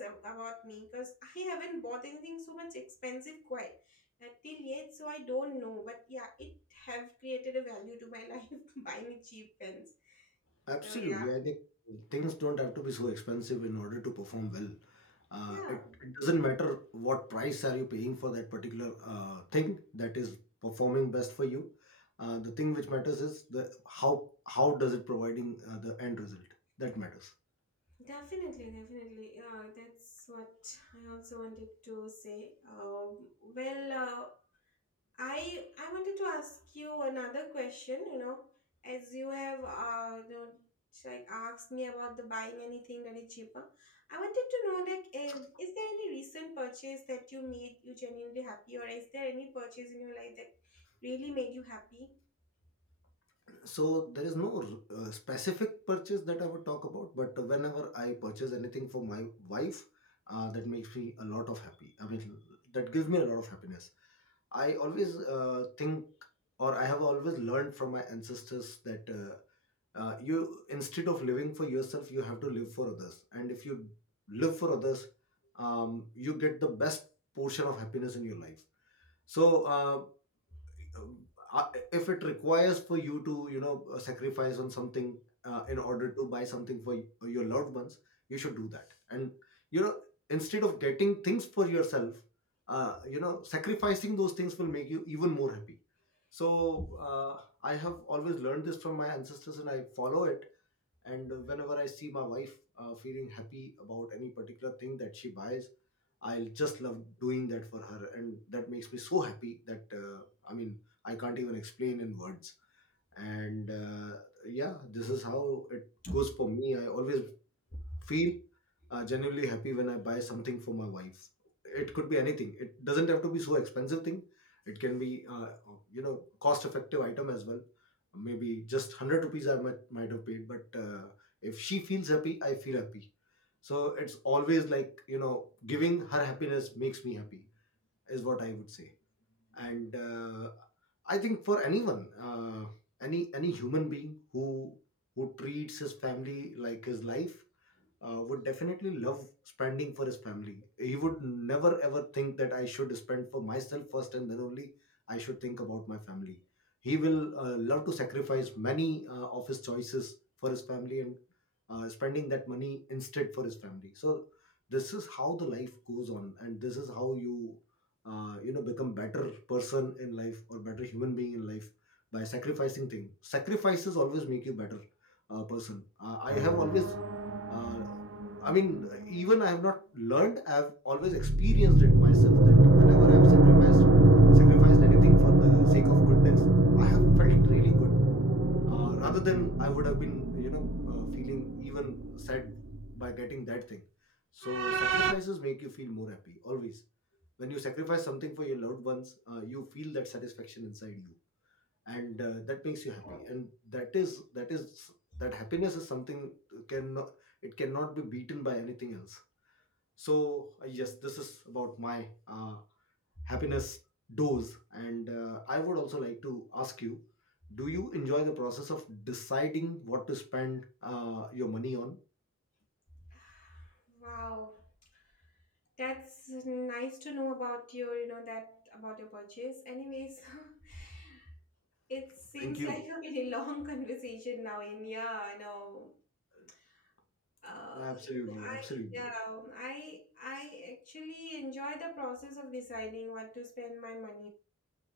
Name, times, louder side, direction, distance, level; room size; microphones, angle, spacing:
voice 1, 0.0-10.2 10.8-11.3 15.5-16.1 28.0-34.3 35.2-38.5 38.8-40.7 40.9-52.1 101.4-101.5 116.0-116.2 203.0-203.3 223.1-224.6 225.8-231.3 231.9-236.0 236.5-236.6 237.4-244.3, left 1 dB, 40° left, 3.3 m, -41 dB
voice 2, 10.7-11.5 11.9-14.8 15.3-20.4 20.6-26.4 26.8-27.3 53.5-59.8 60.3-62.4 62.7-63.9 64.5-66.0 66.6-69.4 69.9-73.9 74.3-75.1 75.6-77.0 77.4-78.5 79.3-80.1 80.9-85.2 85.4-88.0 88.3-88.8 89.1-89.3 89.7-90.0 90.3-92.2 92.7-95.6 96.3-100.4 101.0-105.7 106.2-110.8 111.0-112.5 113.1-115.8 116.1-117.3 118.1-118.4 118.9-121.1 121.6-124.2 124.7-127.6 128.1-131.1 131.4-133.0 133.6-137.4 138.1-138.9 139.5-140.5 141.1-142.7 143.0-144.8 145.2-147.3 148.0-149.3 149.6-154.7 155.1-156.4 156.8-160.1 160.4-161.2 161.7-164.2 164.7-167.6 168.0-171.7 172.1-174.8 175.3-176.9 177.5-178.0 178.4-183.8 184.3-186.4 186.7-188.0 188.7-192.5 192.9-193.8 194.4-196.8 197.4-201.1 201.9-204.9 205.2-207.1 207.4-209.2 210.0-212.6 213.3-213.8 214.1-217.0 217.5-222.0 232.4-232.7 237.7-238.9, equal, 80° left, 1.9 m, -34 dB
sound 1, 176.3-179.1 181.1-192.5 192.7-192.8 194.5-195.1, right 1 dB, 75° right, 0.7 m, -22 dB
6.2 x 4.7 x 4.6 m
head